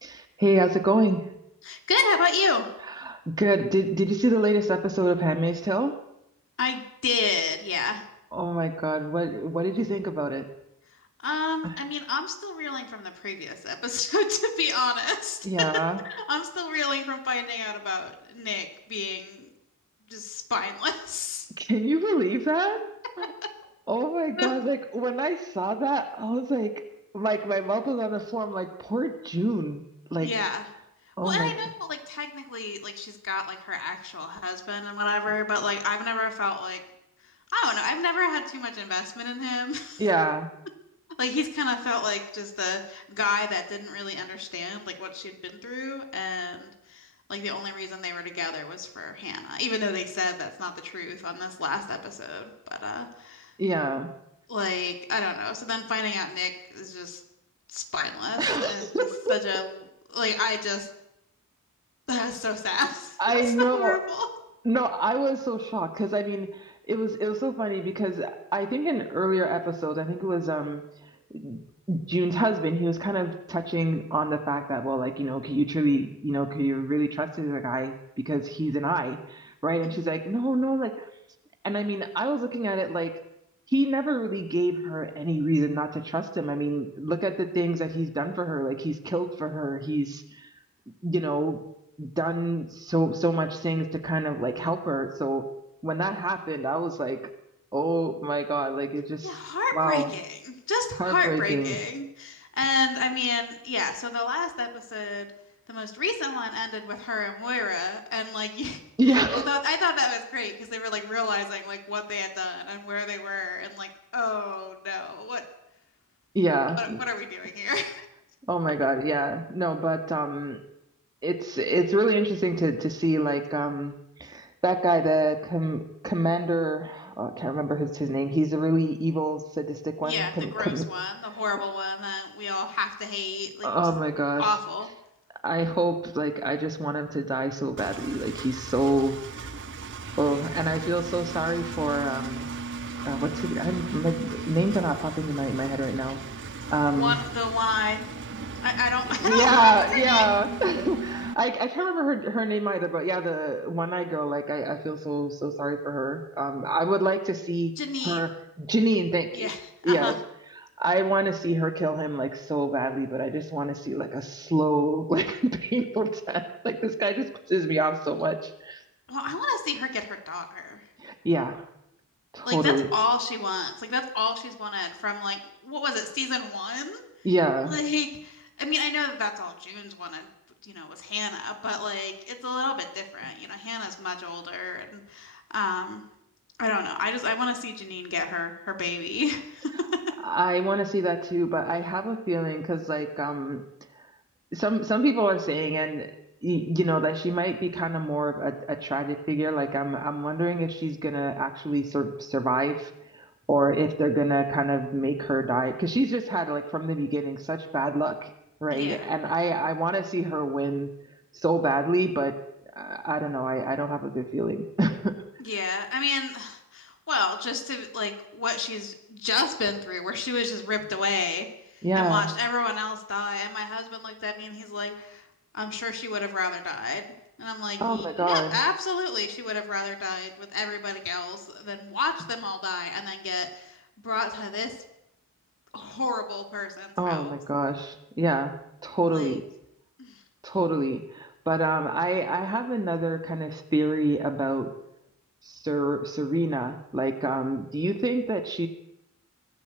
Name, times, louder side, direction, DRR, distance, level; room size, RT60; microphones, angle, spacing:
voice 1, 0.0-1.3 3.0-6.0 8.3-10.5 11.6-11.7 15.4-16.0 21.6-22.9 23.2-23.3 23.9-26.7 27.1-29.8 30.1-30.3 31.2-31.5 40.0-40.5 53.6-54.1 58.4-59.4 63.2-64.0 64.7-70.8 71.3-71.6 71.9-81.0 81.6-83.1 83.7-90.5 91.0-91.6 92.0-95.5 95.8-97.2 97.7-99.4 99.7-100.1 101.0-101.8 109.0-109.5 116.3-117.0 118.5-120.6 121.2-130.9 133.6-134.5 135.4-139.6 140.2-142.5 143.0-146.2 146.7-147.2 149.0-157.7 158.0-158.3 158.6-159.5 159.8-160.2 160.6-168.8 171.0-171.6 172.3-172.9 177.2-177.7 190.2-193.6 194.5-196.1 196.4-208.3 208.6-210.9 211.4-212.4 212.8-215.2 221.8-222.3 227.8-228.6 237.0-238.5 238.8-239.4 240.4-244.7 245.5-248.7, right 2 dB, 20° right, 7 dB, 1.7 m, -26 dB
voice 2, 1.6-2.7 6.6-8.0 11.2-15.7 16.0-19.5 20.1-21.5 24.4-24.5 30.2-30.7 31.2-36.8 37.5-40.0 41.2-53.5 54.5-57.2 57.7-59.7 60.1-60.9 62.1-63.4 63.7-64.3 79.8-80.0 99.2-105.3 105.7-108.8 109.1-115.4 116.8-118.1 130.0-133.9 134.4-134.9 146.9-148.0 148.6-150.2 157.8-158.2 159.3-160.1 169.1-170.8 172.4-177.0 177.7-180.3 180.6-186.0 186.6-190.0 208.7-209.1 209.6-209.7 215.4-221.5 222.0-225.2 225.5-227.1 227.4-233.8 234.0-234.7 235.7-237.4 239.1-239.4 240.0-240.2, left 4 dB, 60° left, 6 dB, 2.8 m, -29 dB
Engine, 137.8-151.3, right 4 dB, 55° right, 1.1 m, -36 dB
24.5 x 16.0 x 8.1 m, 0.81 s
head